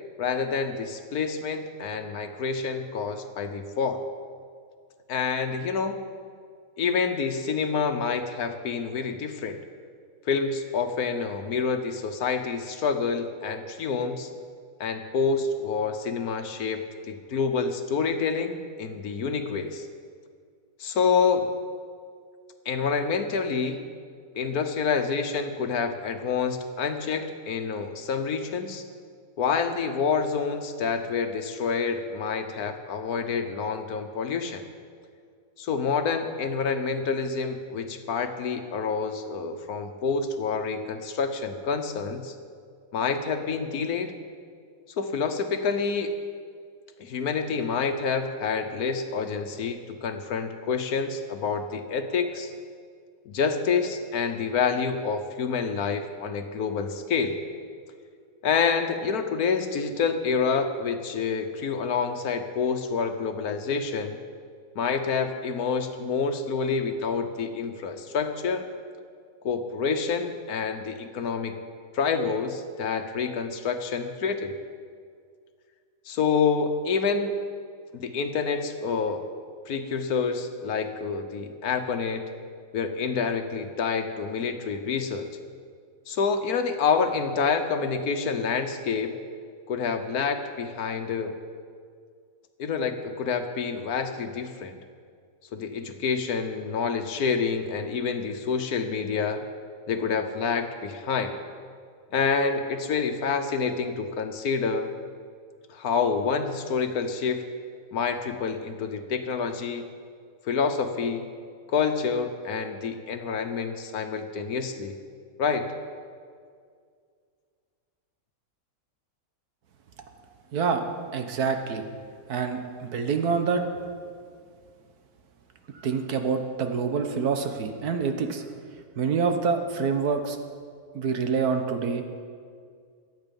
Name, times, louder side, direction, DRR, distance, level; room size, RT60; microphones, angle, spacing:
voice 1, 0.2-4.0 5.1-6.0 6.8-9.6 10.3-14.3 14.8-19.9 20.8-21.5 22.6-23.8 24.3-28.8 29.4-34.6 35.6-42.3 42.9-44.1 45.0-46.1 47.0-52.5 53.3-57.4 58.4-64.2 64.7-68.6 69.4-71.6 71.9-74.5 76.1-77.3 77.9-79.2 79.6-82.3 82.7-85.3 86.1-89.2 89.7-91.4 92.6-94.8 95.5-99.4 99.9-101.4 102.1-104.9 105.7-107.4 107.9-109.9 110.4-111.3 111.7-114.9 115.4-115.7, left 5 dB, 80° left, 7 dB, 1.5 m, -27 dB
voice 2, 120.5-120.8 121.1-121.8 122.3-123.6 125.7-128.4 129.0-130.4 130.9-132.0, right 5 dB, 85° right, 6 dB, 1.7 m, -26 dB
22.5 x 8.8 x 5.4 m, 2.1 s
omnidirectional pair, 1.6 m